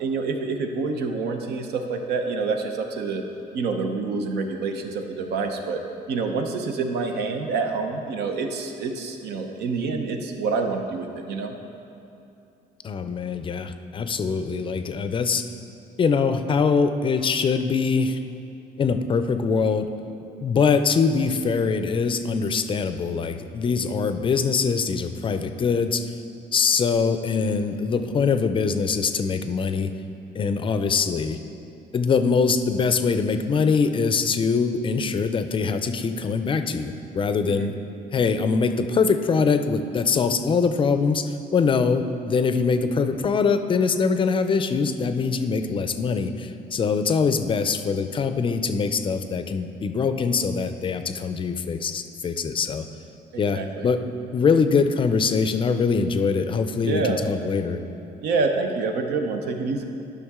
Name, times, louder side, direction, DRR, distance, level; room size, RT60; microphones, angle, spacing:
voice 1, 0.0-3.2 3.5-5.8 6.1-11.5 37.6-37.8 53.3-53.9 56.8-57.2 58.2-59.8, right 4 dB, 75° right, 4 dB, 0.8 m, -27 dB
voice 2, 12.8-15.4 16.0-18.2 18.8-19.9 20.4-26.1 26.5-29.9 30.3-31.4 31.9-37.7 38.1-52.9 53.4-57.8, left 5 dB, 30° left, 9 dB, 0.4 m, -23 dB
11.0 x 5.9 x 3.6 m, 2.8 s
cardioid pair, 110°, 17 cm